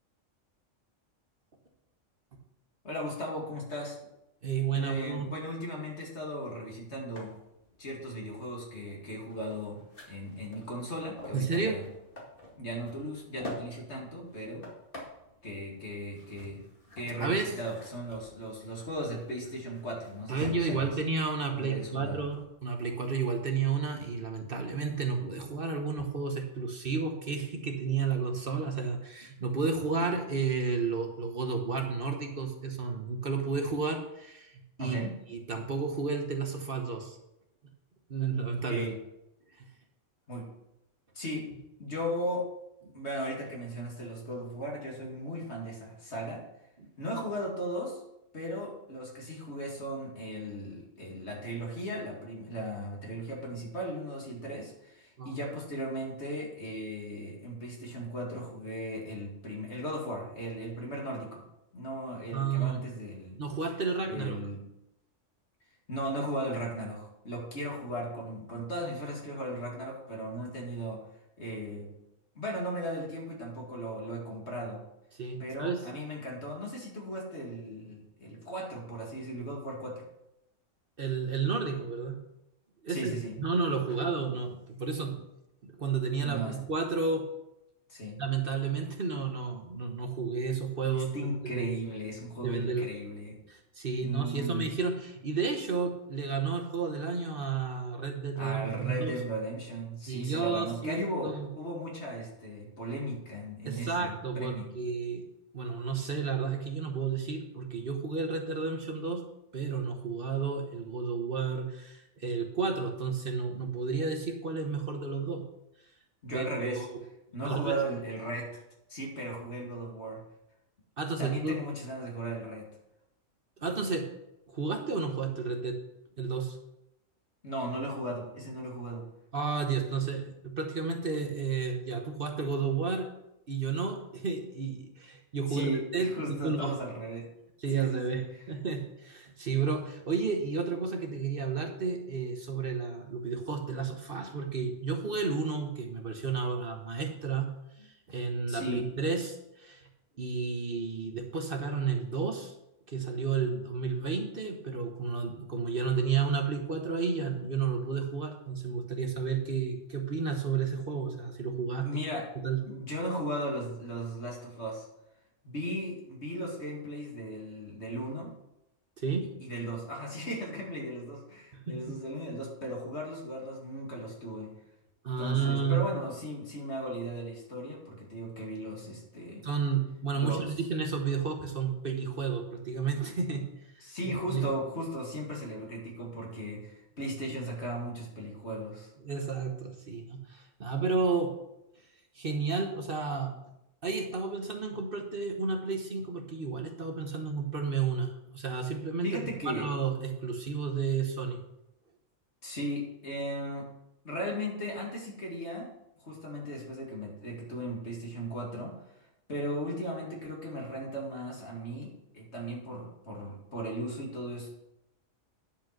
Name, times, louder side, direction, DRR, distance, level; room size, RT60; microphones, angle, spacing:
voice 1, 2.8-4.0 4.7-7.3 7.8-9.8 10.1-11.8 12.6-14.7 15.4-16.6 17.0-20.9 21.5-22.2 34.8-35.1 38.7-39.0 40.3-40.5 41.1-41.5 41.8-42.5 42.9-46.4 47.0-48.0 48.3-61.4 61.7-63.4 64.1-64.6 65.9-71.0 71.4-71.9 72.4-74.8 75.4-80.0 82.9-83.3 86.2-86.6 87.9-88.2 90.9-93.4 94.0-94.7 98.4-104.7 116.2-116.9 117.3-118.6 118.9-120.2 121.2-122.7 127.4-129.1 135.5-137.3 137.7-138.4 148.5-148.9 161.8-162.3 162.7-164.9 165.4-168.3 169.4-174.5 175.2-179.5 180.1-180.5 183.8-188.9 199.0-199.7 202.4-203.7 204.0-205.7 206.0-208.7 209.3-214.5, equal, 60° left, -1 dB, 2.5 m, -37 dB
voice 2, 4.4-5.3 11.3-11.8 17.2-17.6 20.3-35.0 35.3-37.2 38.1-38.8 39.5-39.7 46.8-46.9 55.2-55.4 62.3-62.8 63.4-64.4 75.1-75.8 81.0-82.2 82.8-85.3 85.6-87.2 88.2-91.7 92.4-92.9 93.5-99.2 100.1-101.5 103.6-105.2 105.5-109.2 109.5-115.5 116.3-117.0 117.4-117.7 121.0-121.6 123.6-124.1 124.5-125.8 126.2-126.6 129.3-133.1 133.5-136.8 137.6-147.5 147.8-149.9 150.2-152.5 152.9-161.9 162.3-162.6 169.0-169.3 171.5-172.0 175.0-175.8 179.4-183.5 184.0-184.5 189.0-191.4 192.1-193.3 193.8-201.4, right 5 dB, 50° right, 4 dB, 1.2 m, -32 dB
sound 1, 7.1-23.2, left 1 dB, 45° left, 2.3 m, -50 dB
10.5 x 5.3 x 5.9 m, 0.87 s
omnidirectional pair, 1.3 m